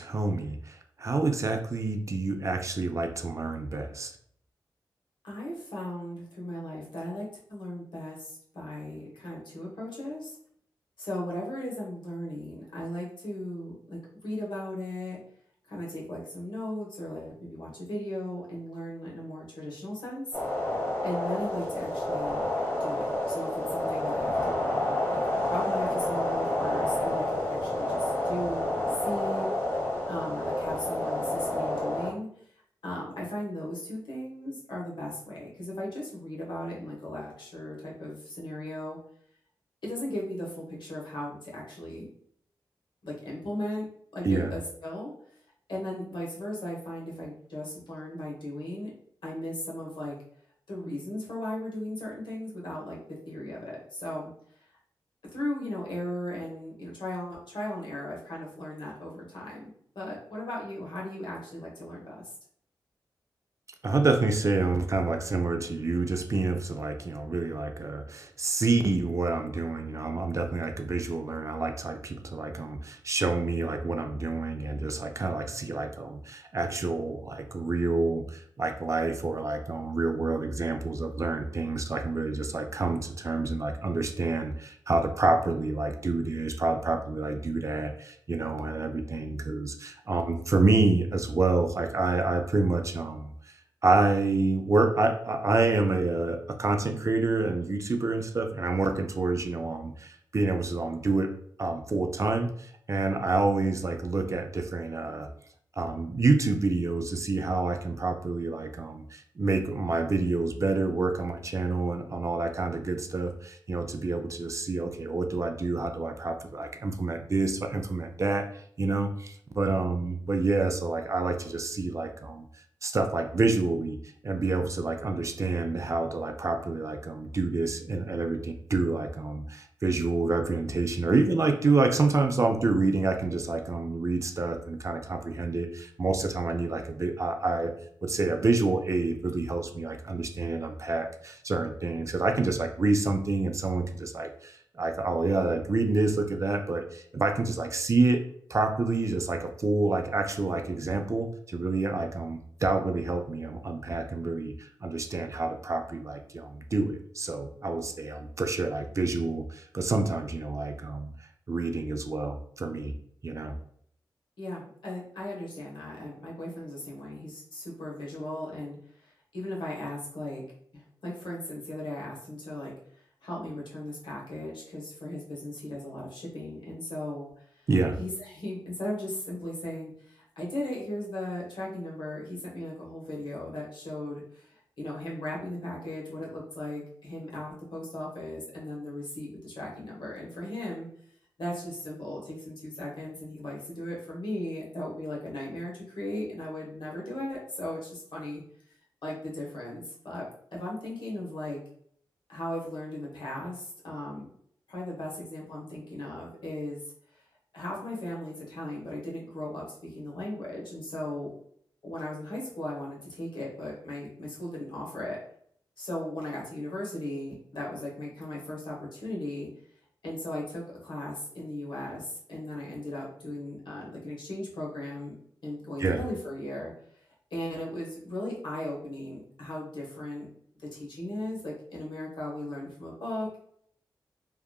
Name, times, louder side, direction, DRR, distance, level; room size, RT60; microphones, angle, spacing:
voice 1, 0.0-4.1 44.2-44.5 63.8-93.5 93.8-101.3 101.6-105.3 105.8-122.4 122.8-124.0 124.2-137.7 138.0-148.2 148.5-161.1 161.5-162.9 163.2-163.6 177.7-178.0 225.8-226.0, right 3 dB, 40° right, 6 dB, 0.4 m, -28 dB
voice 2, 5.2-10.4 11.0-15.2 15.7-20.4 21.0-24.8 25.1-29.5 30.1-32.3 32.8-39.0 39.8-42.1 43.0-45.1 45.7-48.9 49.2-50.2 50.7-53.0 53.2-54.3 55.3-59.7 59.9-62.3 164.4-170.4 170.7-177.6 178.0-190.9 191.4-198.4 199.0-200.2 200.5-201.6 202.3-204.3 204.7-206.8 207.1-207.2 207.5-211.3 211.8-215.2 215.8-219.5 220.0-225.1 225.4-226.7 227.3-230.3 230.7-233.4, left 1 dB, 70° left, -3 dB, 1.0 m, -37 dB
sound 1, 20.3-32.1, left 1 dB, 25° left, 1.0 m, -29 dB
2.8 x 2.3 x 2.3 m, 0.63 s
cardioid pair, 55°, 8 cm